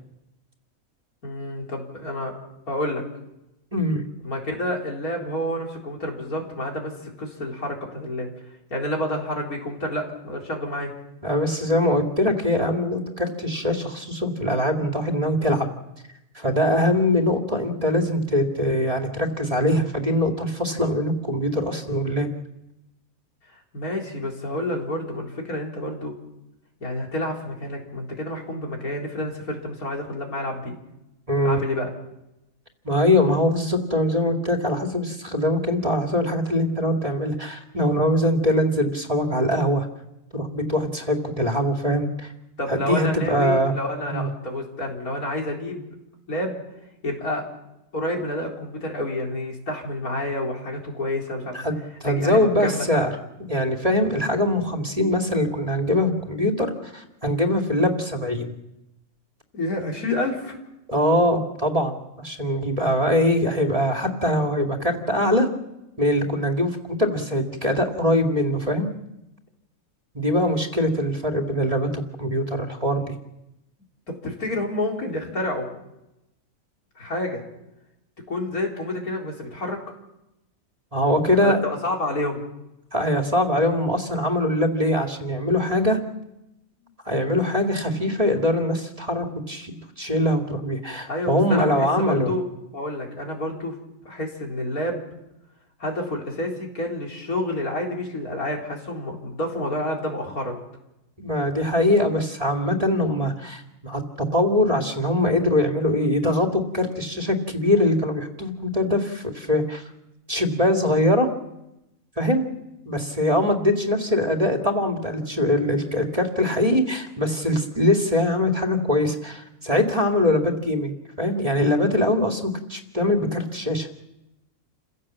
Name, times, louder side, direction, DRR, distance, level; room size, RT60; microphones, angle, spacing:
voice 1, 1.2-2.3 2.7-3.0 4.2-8.3 8.7-10.9 23.7-26.2 26.8-30.8 31.4-31.9 42.6-45.8 46.3-46.6 47.0-47.4 47.9-51.6 52.0-53.1 59.5-60.6 74.1-75.7 77.0-77.4 78.3-79.8 81.4-82.4 91.1-92.4 92.7-93.8 94.0-95.0 95.8-100.6, left 1 dB, 80° left, 0 dB, 4.6 m, -29 dB
voice 2, 3.7-4.0 11.2-15.7 16.3-22.3 31.3-31.6 32.8-39.9 40.3-42.3 42.7-43.7 44.1-44.3 51.5-53.1 53.4-58.5 60.9-65.5 66.0-68.9 70.1-73.1 80.9-81.6 82.9-86.0 87.1-89.7 90.0-92.3 101.2-109.8 110.3-111.3 112.2-112.5 112.9-123.9, left 1 dB, 25° right, 3 dB, 2.2 m, -22 dB
29.0 x 16.5 x 7.5 m, 0.91 s
omnidirectional pair, 1.5 m